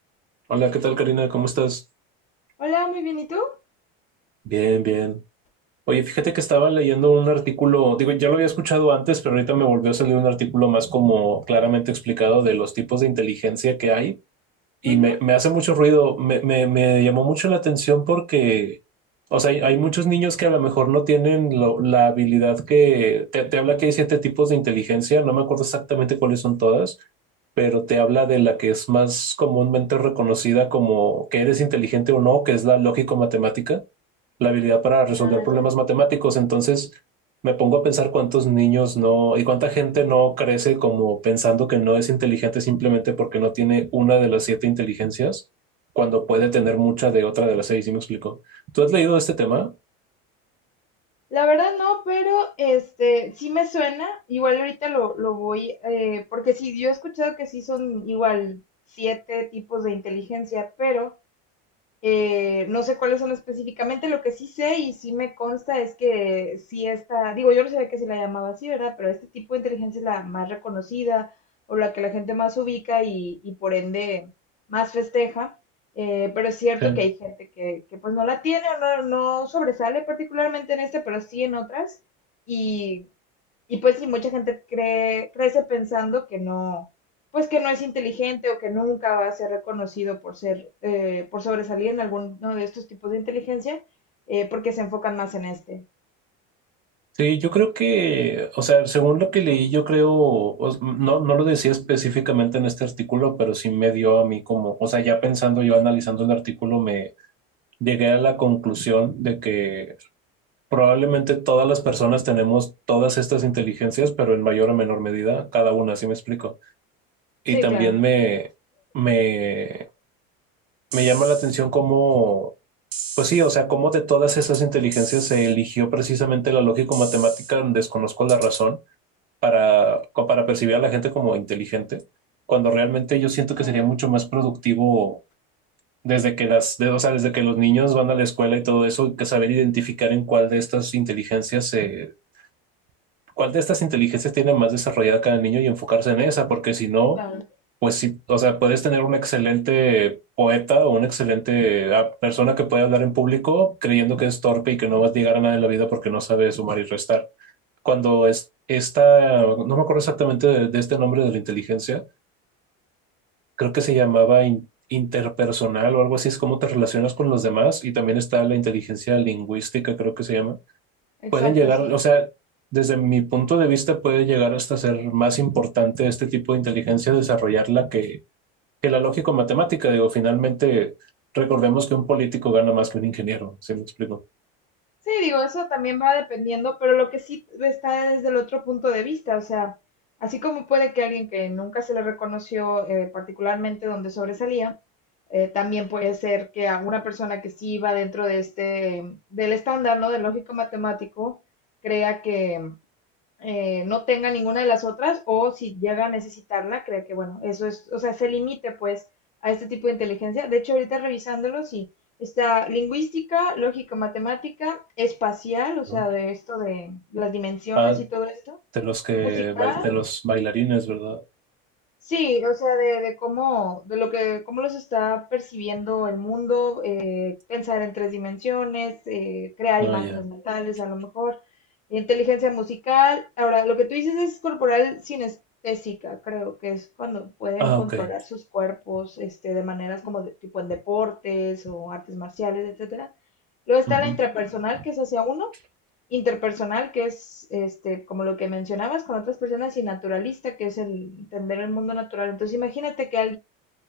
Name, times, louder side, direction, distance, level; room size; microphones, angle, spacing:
voice 1, 0.5-1.8 4.5-5.2 5.9-14.2 14.8-18.8 19.3-26.9 27.6-33.8 34.4-36.9 37.4-45.4 46.0-49.7 76.8-77.0 97.2-107.1 107.8-109.9 110.7-116.5 117.5-118.5 118.9-119.8 120.9-122.5 123.2-128.8 129.4-132.0 132.5-135.2 136.0-142.1 143.4-147.2 147.8-157.3 157.8-158.4 158.7-162.0 163.6-164.6 164.9-170.6 171.3-172.3 172.7-178.2 178.8-180.9 181.3-184.2 215.9-216.0 217.8-218.0 218.7-221.2 229.8-230.1 237.6-238.1 243.9-244.1, right 6 dB, 30° right, 0.4 m, -20 dB
voice 2, 2.6-3.6 14.8-15.2 35.2-35.6 51.3-58.6 59.0-61.1 62.0-71.3 71.7-74.3 74.7-75.5 76.0-81.9 82.5-83.0 83.7-86.9 87.3-93.8 94.3-95.8 117.5-118.0 133.6-133.8 147.2-147.4 171.2-171.9 185.1-189.7 190.2-194.8 195.3-201.4 201.8-202.7 203.4-209.0 209.4-211.8 212.2-218.6 219.2-220.0 222.1-231.4 231.9-235.4 235.6-243.1 243.7-245.5 246.1-253.4, left 5 dB, 25° left, 0.5 m, -25 dB
sound 1, 120.9-121.5 122.9-123.5 124.3-124.6 124.9-125.5 126.9-127.5 128.3-128.6, right 8 dB, 85° right, 0.8 m, -33 dB
2.2 x 2.1 x 2.8 m
cardioid pair, 155°, 29 cm